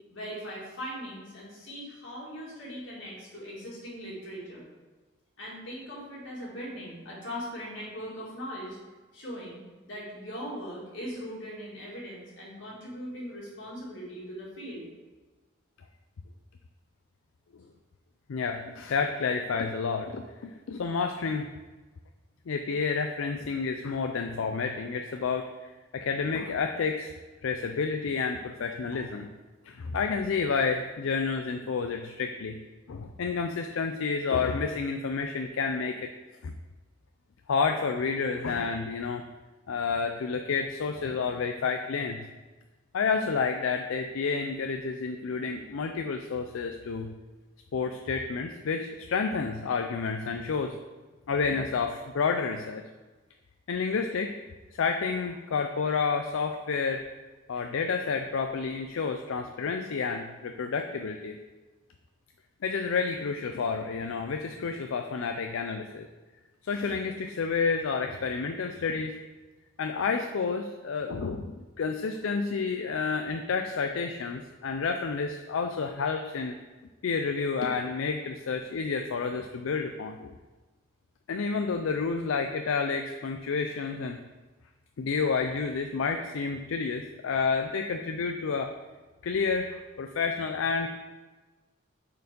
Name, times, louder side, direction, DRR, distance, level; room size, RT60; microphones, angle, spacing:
voice 1, 0.1-4.7 5.4-8.8 9.1-14.9, equal, 65° left, -5 dB, 2.5 m, -40 dB
voice 2, 18.3-21.4 22.5-27.1 27.4-29.3 29.6-32.6 32.9-36.1 36.4-36.5 37.5-39.2 39.7-42.2 42.9-47.1 47.7-50.8 51.3-52.8 53.7-54.4 54.7-57.1 57.5-61.4 62.6-66.1 66.6-69.1 69.8-76.6 77.0-80.3 81.3-84.2 85.0-88.7 89.2-91.0, left 5 dB, 85° left, 6 dB, 0.4 m, -30 dB
6.4 x 4.5 x 5.2 m, 1.3 s
head